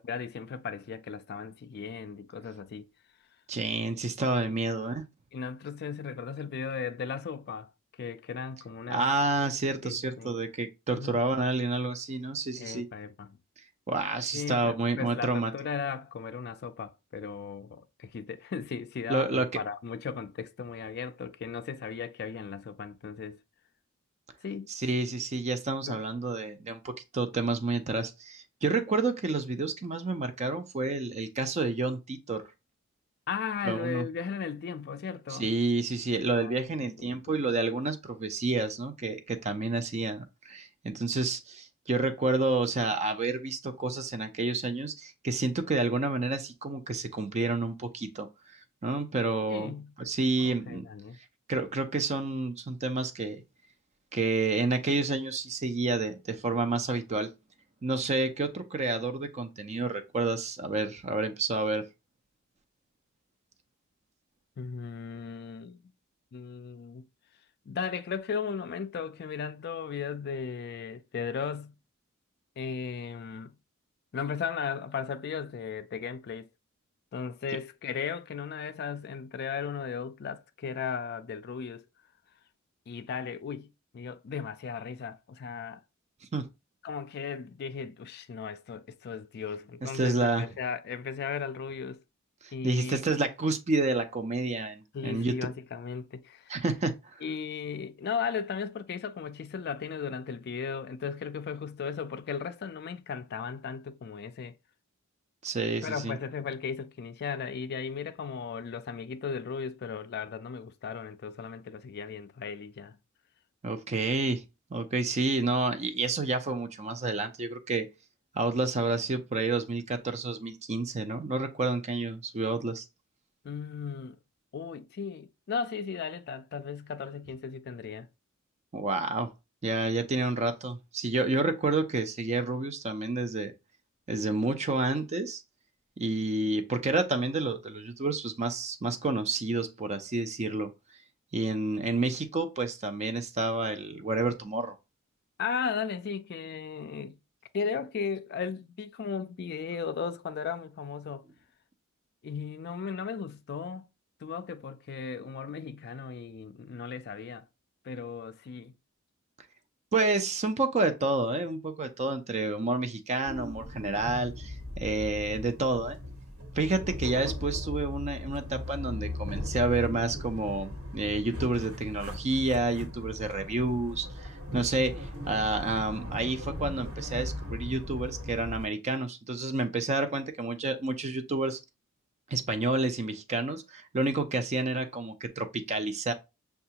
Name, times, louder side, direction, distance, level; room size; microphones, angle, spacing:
voice 1, 0.0-2.9 4.5-4.6 5.3-7.7 8.0-9.0 9.8-10.3 10.9-11.2 12.6-13.4 14.3-23.4 24.4-24.7 25.9-26.0 33.3-35.5 36.3-36.5 36.8-37.4 49.5-49.9 50.4-51.2 64.6-65.8 66.3-67.0 67.7-71.7 72.6-73.6 74.1-76.5 77.1-81.8 82.9-83.7 83.9-85.8 86.8-92.0 92.5-93.0 94.9-96.6 97.2-104.6 105.8-113.0 123.4-124.2 124.5-128.1 145.4-147.2 147.5-151.2 152.2-153.9 154.2-157.5 157.8-158.7, left 6 dB, 50° left, 0.4 m, -36 dB
voice 2, 3.5-5.0 8.9-12.9 13.9-15.5 19.1-19.5 24.7-32.5 33.6-34.1 35.3-48.3 48.8-49.7 50.0-50.8 51.5-53.4 54.1-57.3 57.8-61.8 86.3-86.5 89.8-90.5 92.4-95.4 96.5-97.0 105.4-106.2 113.6-114.4 114.7-117.9 118.3-122.8 128.7-129.3 129.6-133.5 134.1-135.4 136.0-140.7 141.3-144.7 159.9-166.0 166.5-181.6 182.3-186.1, right 3 dB, 35° right, 0.5 m, -29 dB
sound 1, 163.3-178.6, left 1 dB, 85° right, 1.2 m, -38 dB
6.5 x 2.3 x 2.8 m
head